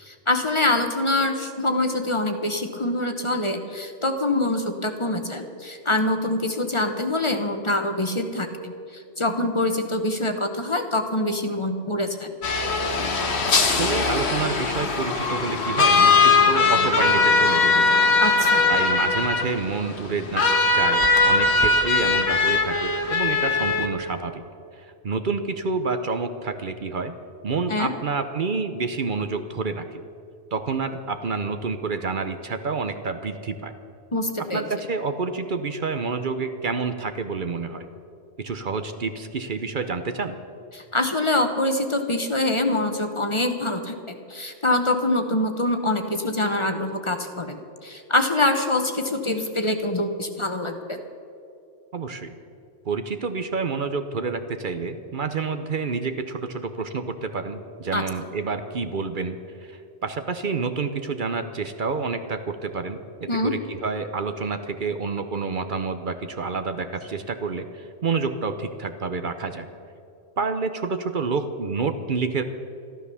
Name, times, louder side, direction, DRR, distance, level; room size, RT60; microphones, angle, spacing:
voice 1, 0.0-12.3 18.2-18.6 27.7-27.9 34.1-34.6 40.7-51.0 57.9-58.0 63.3-63.5, left 1 dB, 30° left, 6 dB, 1.0 m, -25 dB
sound 1, 12.4-23.9, left 4 dB, 80° left, 1.6 m, -20 dB
voice 2, 13.6-18.0 18.7-20.4 20.7-24.4 24.7-27.1 27.4-30.0 30.5-33.7 34.5-37.9 38.4-40.4 51.9-52.3 52.8-69.7 70.4-72.4, right 4 dB, 55° right, 9 dB, 0.9 m, -28 dB
13.5 x 12.5 x 6.9 m, 2.6 s
omnidirectional pair, 1.1 m